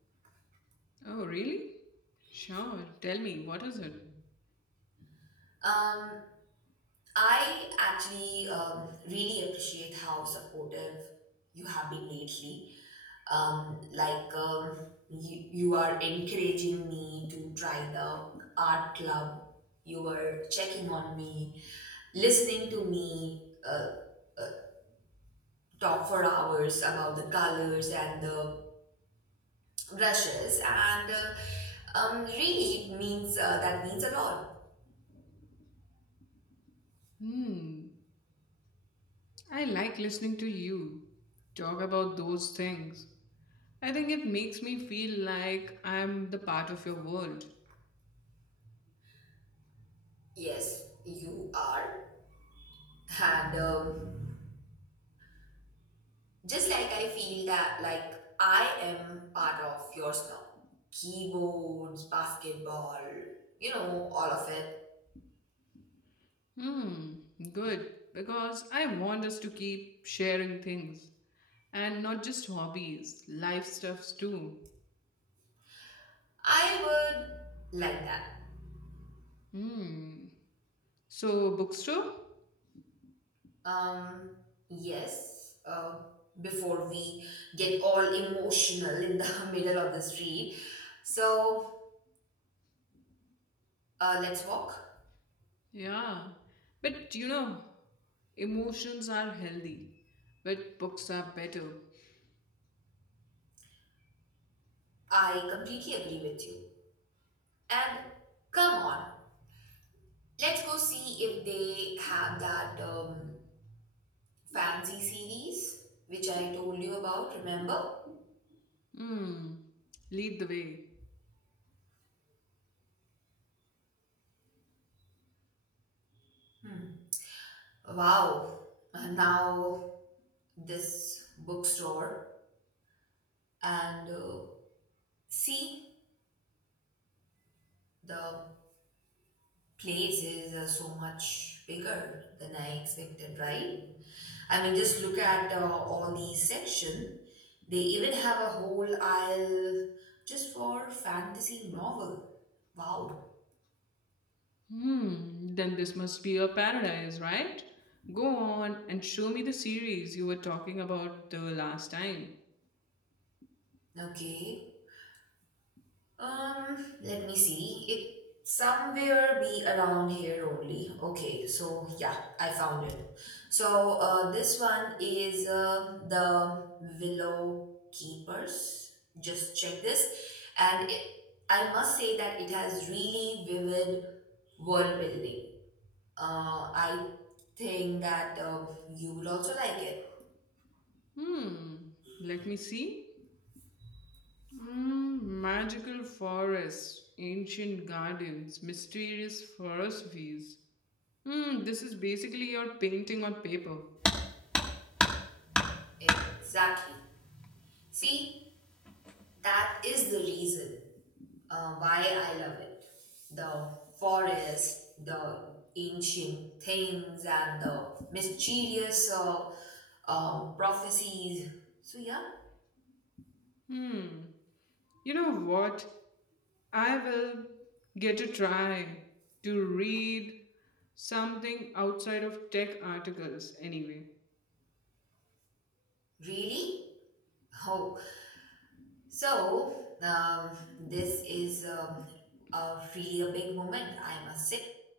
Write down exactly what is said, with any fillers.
Oh, really? Sure. Tell me, what is it? Um, I actually um, really appreciate how supportive you have been lately. Um, like um, you, you are encouraging me to try the art club. You were checking on me, listening to me uh, talk for hours about the colors and the brushes, and uh, um, really it means uh, that means a lot. Hmm. I like listening to you talk about those things. I think it makes me feel like I'm the part of your world. Yes, you are, and um, just like I feel that like I am part of yours now. Keyboards, basketball, you know, all of it. Hmm. Good. Because I want us to keep sharing things. And not just hobbies, life stuffs too. I would like that. Hmm. So, bookstore? Um, yes. Uh, before we get all emotional in the middle of the street, so uh, let's walk. Yeah. But you know, emotions are healthy, but books are better. I completely agree with you. And come on, let's go see if they have that um, fancy series which I told you about. Remember? Hmm. Lead the way. Wow. Uh, Now this bookstore and uh, see the place is uh, so much bigger than I expected, right? I mean, just look at uh, all these sections. They even have a whole aisle just for fantasy novel. Wow. Hmm. Then this must be a paradise, right? Go on and show me the series you were talking about the last time. Okay. Um, let me see. It somewhere be around here only. Okay, so yeah, I found it. So uh, this one is uh, the Willow Keepers. Just check this, and it, I must say that it has really vivid world building. Uh, I think that uh, you will also like it. Hmm. Let me see. Mm, magical forests, ancient gardens, mysterious philosophies. Hmm. This is basically your painting on paper. Exactly. See, that is the reason uh, why I love it. The forest, the ancient things, and the mysterious uh, um, prophecies. So, yeah, Hmm. You know what? I will get to try to read something outside of tech articles anyway. really? Oh, so um, this is um, a really a big moment, I must say.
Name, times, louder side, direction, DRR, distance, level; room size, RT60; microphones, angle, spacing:
voice 1, 1.0-1.6 2.3-3.9 18.1-18.2 37.2-37.9 39.5-41.0 41.6-43.0 43.8-47.4 66.6-67.8 68.1-71.0 71.7-74.5 79.5-80.3 81.1-82.1 95.7-96.3 96.8-97.6 98.4-99.8 100.4-101.8 118.9-119.6 120.1-120.8 151.7-151.8 154.7-157.5 158.0-162.3 191.2-191.9 192.2-193.0 194.5-200.5 201.2-203.8 211.3-211.4 218.6-218.7 223.7-224.3 225.0-225.9 226.7-227.4 227.9-229.0 229.4-230.3 231.0-234.0 238.8-238.9, left 2 dB, 50° left, 5 dB, 1.1 m, -35 dB
voice 2, 5.6-6.2 7.1-11.1 11.5-14.8 15.1-18.3 18.6-19.4 19.9-24.0 24.4-24.6 25.8-28.6 29.9-34.5 50.4-52.0 52.6-52.8 53.1-54.5 56.4-60.5 60.9-63.3 63.6-64.8 75.7-76.0 76.4-77.4 77.7-79.1 83.6-84.3 84.7-85.2 85.6-86.1 86.4-91.7 94.0-94.8 105.1-106.6 107.7-108.1 108.5-109.1 110.4-113.3 114.5-115.7 116.1-118.2 126.6-126.9 127.2-128.6 128.9-129.8 130.6-132.2 133.6-134.4 135.3-135.8 138.0-138.5 139.8-149.9 150.3-152.2 152.7-153.2 163.9-164.6 164.9-165.1 166.2-168.1 168.5-177.6 177.9-178.9 179.2-181.1 181.5-184.1 184.6-185.4 186.2-187.1 187.6-190.0 192.1-192.3 205.5-207.0 207.9-208.3 209.4-210.8 211.5-212.7 213.3-213.7 214.0-217.9 218.1-221.5 221.9-222.3 236.2-236.8 237.5-238.5 239.1-242.1 242.5-244.6, right 2 dB, 45° right, 0 dB, 3.8 m, -33 dB
sound 1, 204.0-204.3 204.5-205.3 205.5-206.3 207.4-207.5 208.0-208.1 208.9-209.2 209.6-210.0, left 1 dB, 5° left, 1.5 m, -30 dB
20.5 x 16.5 x 2.3 m, 0.76 s
head